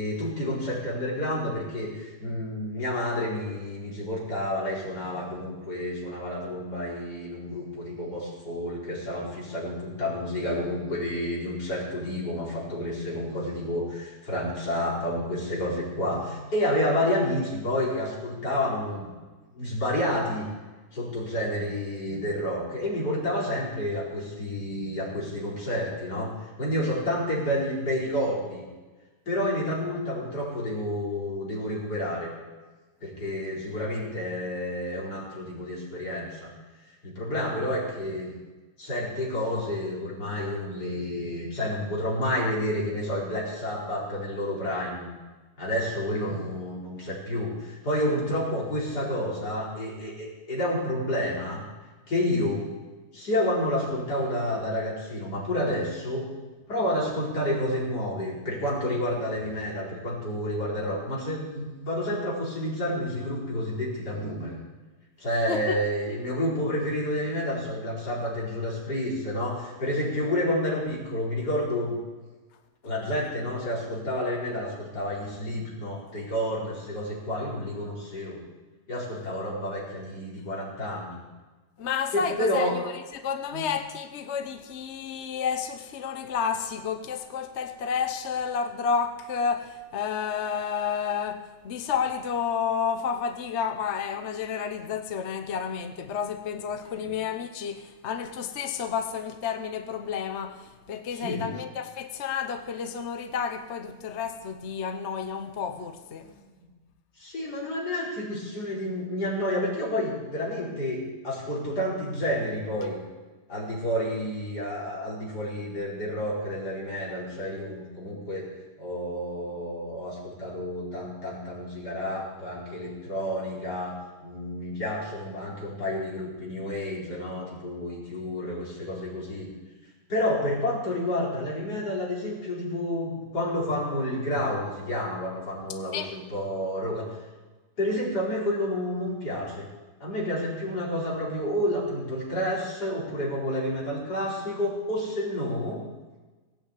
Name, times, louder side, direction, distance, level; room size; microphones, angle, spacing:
voice 1, 0.0-19.1 19.6-20.5 20.9-28.6 29.3-32.3 33.0-36.5 37.0-38.3 38.8-45.1 45.6-51.6 52.1-52.7 53.1-56.3 56.7-64.6 65.2-72.0 72.8-78.4 78.9-81.2 82.1-82.8 83.5-83.7 96.9-97.1 101.2-101.5 106.3-106.4 107.2-113.0 113.5-118.5 118.8-129.5 130.1-137.1 137.8-139.7 140.0-145.8, left 1 dB, 90° left, 5.1 m, -30 dB
voice 2, 65.5-65.8 81.8-106.3 135.9-136.1, left 6 dB, 50° left, 1.1 m, -31 dB
18.0 x 8.8 x 8.4 m
omnidirectional pair, 1.7 m